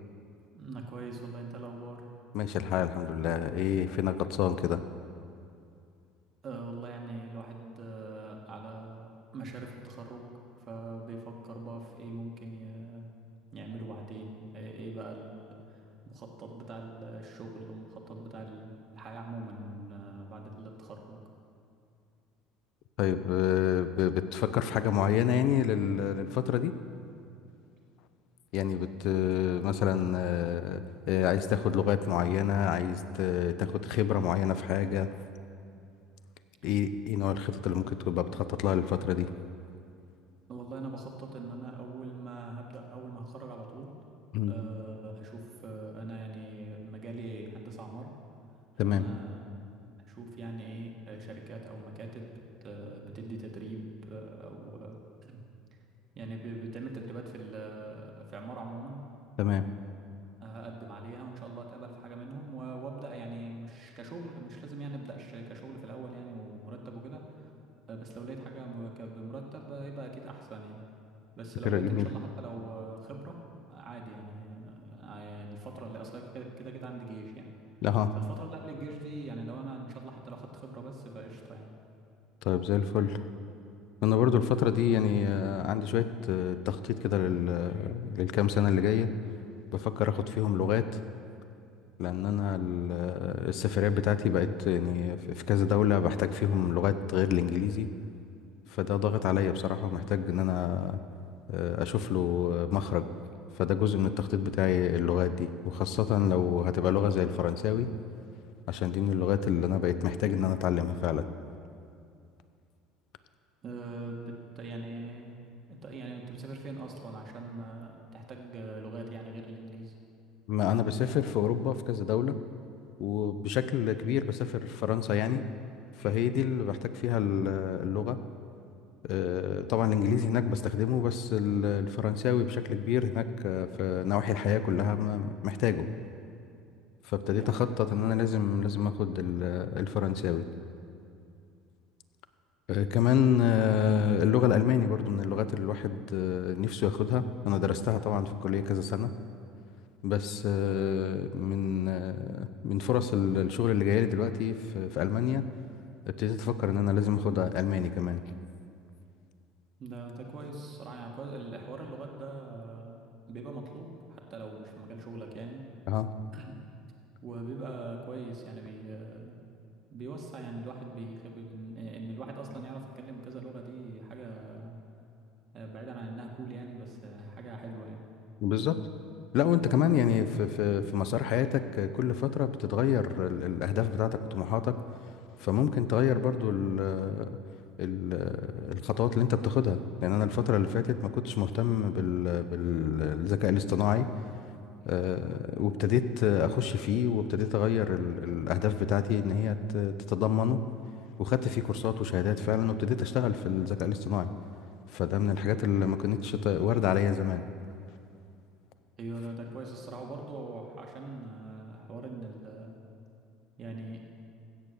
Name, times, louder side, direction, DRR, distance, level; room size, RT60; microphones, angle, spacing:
voice 1, 0.5-2.0 6.4-13.1 13.5-21.2 40.5-43.9 44.5-48.1 48.8-49.4 50.1-52.3 52.6-55.4 56.1-59.0 60.4-67.5 67.9-70.8 71.4-73.4 73.7-77.5 78.1-81.7 113.6-115.4 115.7-119.9 137.3-137.9 159.8-165.7 166.3-166.5 167.2-169.4 169.9-174.8 175.5-178.0 209.0-212.7 213.6-214.1, right 2 dB, 45° right, 1 dB, 1.6 m, -42 dB
voice 2, 2.3-4.8 23.0-26.7 28.5-35.1 36.6-39.3 44.3-44.5 48.8-49.0 59.4-59.6 71.6-72.1 77.8-78.1 82.4-83.2 84.0-89.1 89.7-91.0 92.0-97.9 98.7-101.0 101.5-103.1 103.5-107.9 108.7-111.3 120.5-122.4 123.0-125.4 126.0-128.2 129.0-135.9 137.0-140.5 142.7-149.1 150.0-155.5 156.2-158.2 165.9-166.1 178.4-178.8 179.3-184.8 185.4-187.4 187.8-194.1 194.9-200.7 201.2-204.3 204.9-207.4, left 9 dB, 70° left, 12 dB, 0.6 m, -28 dB
16.0 x 7.0 x 6.7 m, 2.5 s
supercardioid pair, 105°, 0 cm